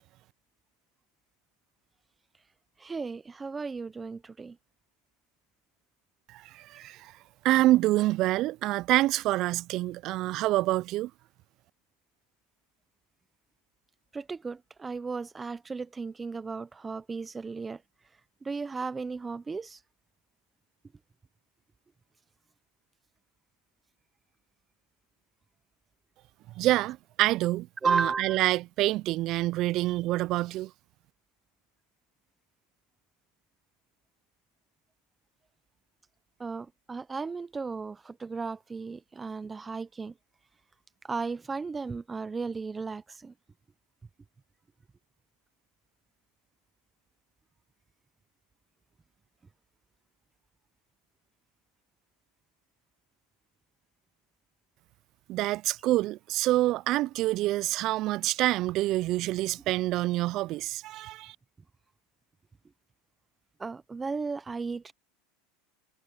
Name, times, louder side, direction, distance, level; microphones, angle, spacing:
voice 1, 2.8-4.6 6.8-6.9 14.1-17.8 18.4-19.8 27.8-28.4 36.4-40.1 41.0-43.3 63.6-64.9, right 4 dB, 15° right, 0.8 m, -34 dB
voice 2, 6.5-7.1 7.4-11.1 26.6-30.7 55.3-61.4, right 16 dB, 50° right, 0.3 m, -27 dB
supercardioid pair, 110°, 0 cm